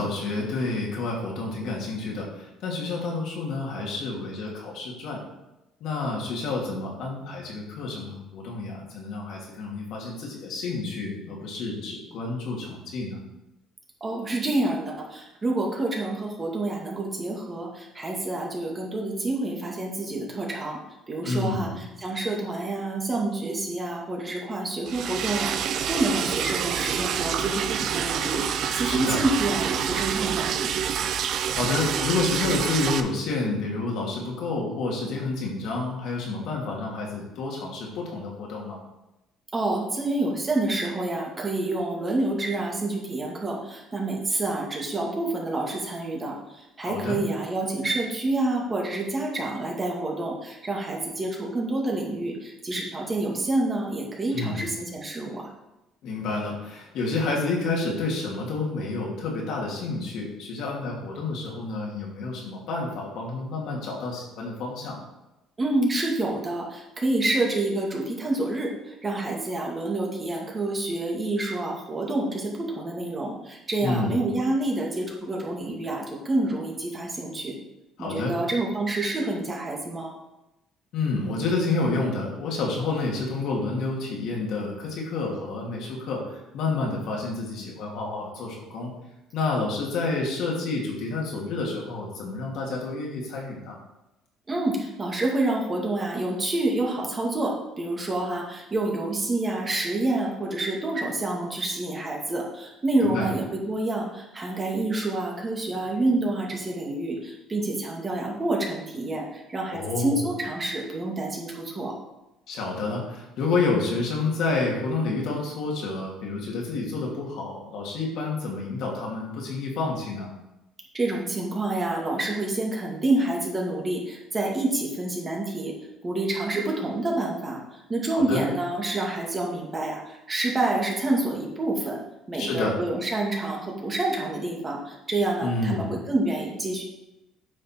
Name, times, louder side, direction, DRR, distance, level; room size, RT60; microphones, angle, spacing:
voice 1, 0.0-5.2 5.8-13.2 21.2-21.7 28.8-29.2 31.5-38.8 46.8-47.2 54.3-54.7 56.0-65.0 73.8-74.2 78.0-78.3 80.9-88.9 89.3-93.8 103.0-103.3 109.7-110.3 112.5-120.3 128.1-128.4 132.4-132.8 135.4-136.0, left 3 dB, 70° left, -2 dB, 2.5 m, -29 dB
voice 2, 14.0-20.8 21.1-30.7 39.5-55.5 65.6-77.6 78.0-80.1 94.5-112.0 120.9-125.7 126.0-127.6 127.9-132.0 132.3-136.8, right 2 dB, 25° right, -1 dB, 2.1 m, -28 dB
Liquid, 24.9-33.0, right 8 dB, 60° right, 0.6 m, -27 dB
8.9 x 5.5 x 4.4 m, 0.94 s
cardioid pair, 110°, 0 cm